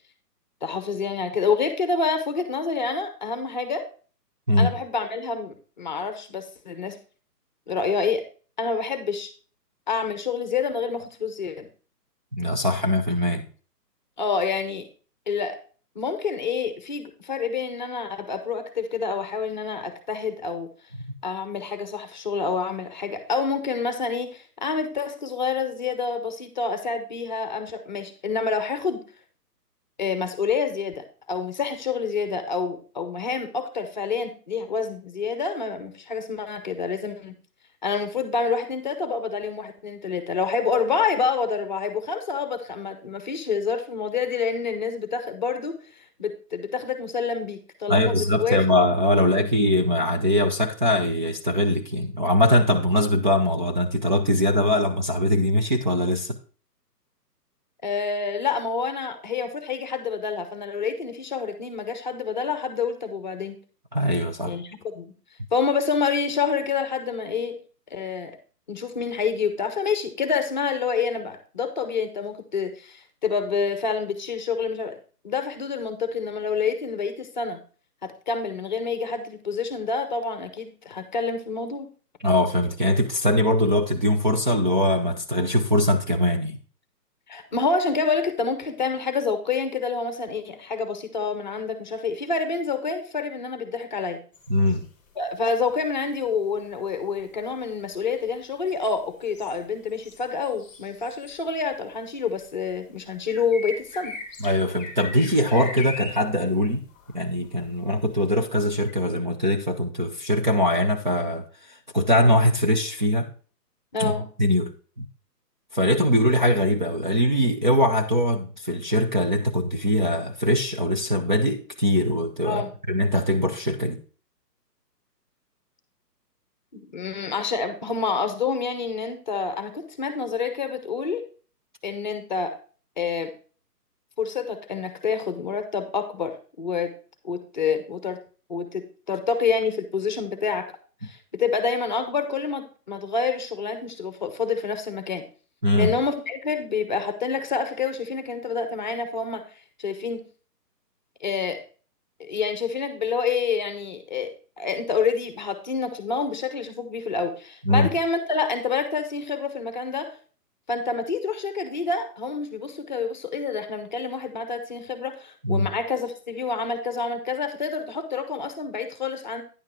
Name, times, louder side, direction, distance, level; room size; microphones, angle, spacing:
voice 1, 0.6-3.9 4.6-7.0 7.7-8.2 8.6-9.3 9.9-11.7 14.2-14.9 15.3-15.6 15.9-20.7 21.2-29.0 30.0-37.4 37.8-45.7 46.2-48.6 49.4-49.5 54.7-54.9 57.8-63.6 64.4-65.1 65.5-67.6 67.9-68.4 68.7-75.0 75.2-77.6 78.0-81.9 87.3-94.2 95.2-104.2 105.6-105.7 113.9-114.3 122.5-122.7 126.7-131.3 131.8-132.6 133.0-133.3 134.2-136.9 137.2-138.2 138.5-140.7 141.0-145.2 145.7-149.5 149.8-150.3 151.2-151.6 152.2-160.2 160.7-169.4, left 5 dB, 30° left, 0.8 m, -27 dB
voice 2, 12.3-13.4 21.0-21.1 47.9-56.4 63.9-64.5 82.2-86.6 94.5-94.8 104.4-106.8 107.1-113.3 114.0-114.1 114.4-115.1 115.7-124.0 145.6-145.9 157.7-157.9 165.4-165.7, left 1 dB, 30° right, 0.5 m, -22 dB
sound 1, 94.3-95.4 95.6-101.9 102.2-108.9, left 3 dB, ahead, 1.4 m, -40 dB
9.9 x 5.6 x 4.3 m
hypercardioid pair, 160°, 49 cm